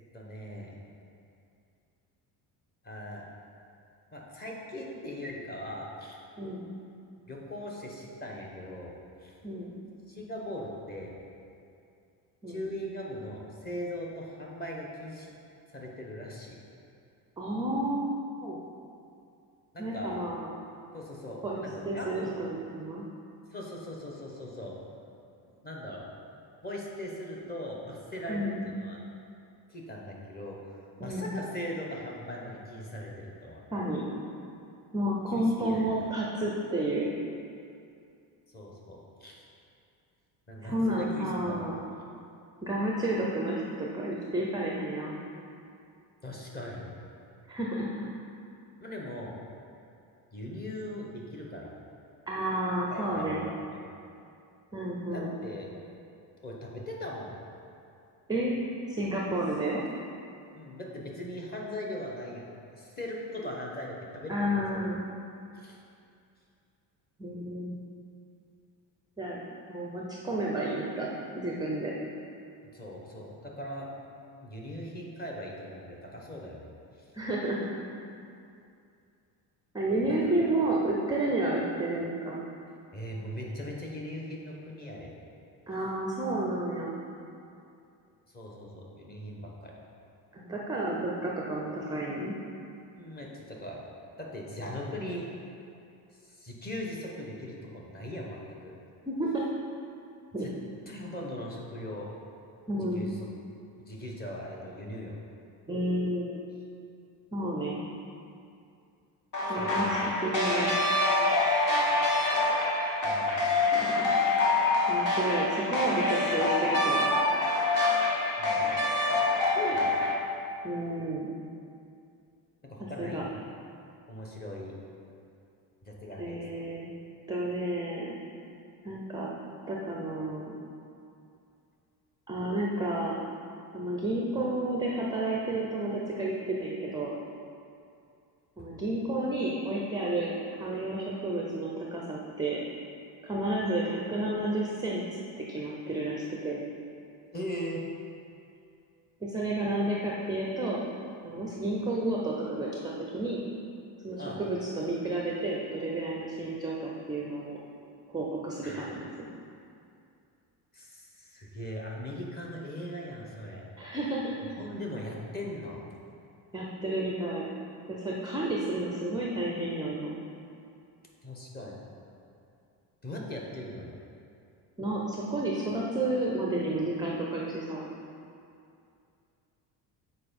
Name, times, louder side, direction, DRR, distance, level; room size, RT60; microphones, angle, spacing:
voice 1, 0.1-0.8 2.8-3.2 4.1-6.2 7.3-8.9 9.2-9.4 10.1-11.1 12.5-15.3 15.7-16.6 19.7-20.2 20.9-22.4 23.5-24.8 25.6-26.1 26.6-29.0 29.7-33.6 35.4-35.9 38.5-39.4 40.5-41.7 46.2-46.9 48.8-49.3 50.3-51.7 52.9-53.8 55.1-55.7 56.4-57.4 60.5-64.8 65.5-65.8 72.7-73.9 74.4-76.7 77.0-77.1 80.1-80.3 82.9-85.1 88.3-89.7 92.9-93.8 94.2-95.3 96.1-98.7 100.4-100.5 100.9-102.1 102.9-103.3 103.9-105.2 109.6-110.0 113.0-113.5 118.4-118.7 119.1-120.0 122.6-123.3 124.1-124.8 125.8-126.6 147.3-147.8 154.2-154.4 158.6-159.0 160.7-163.6 164.6-165.8 171.2-171.9 173.0-174.0, left 1 dB, 20° left, -2 dB, 0.9 m, -40 dB
voice 2, 17.4-18.6 19.8-20.5 21.4-23.0 28.3-28.6 31.0-31.3 33.7-34.1 34.9-37.2 40.6-41.8 42.6-45.2 47.5-47.9 52.3-53.5 54.7-55.3 58.3-58.5 58.9-59.8 64.3-65.1 67.2-67.8 69.2-69.4 69.7-71.1 71.3-71.9 77.1-77.8 79.7-82.4 85.7-87.0 90.3-92.4 99.1-99.4 100.3-100.5 102.7-103.1 105.7-106.4 107.3-107.8 109.5-110.8 113.6-114.4 114.9-117.1 120.6-121.3 122.8-123.2 126.2-126.9 127.3-128.2 128.8-129.3 129.7-130.6 132.3-133.2 133.7-137.2 138.6-142.6 143.2-146.6 149.2-150.8 151.2-153.4 154.0-157.6 158.1-159.3 163.8-164.3 166.5-167.5 167.9-170.2 174.8-177.9, right 1 dB, 10° right, -3 dB, 0.4 m, -31 dB
sound 1, 109.3-120.1, left 2 dB, 45° left, 1.3 m, -26 dB
6.7 x 4.5 x 5.2 m, 2.5 s
cardioid pair, 165°, 42 cm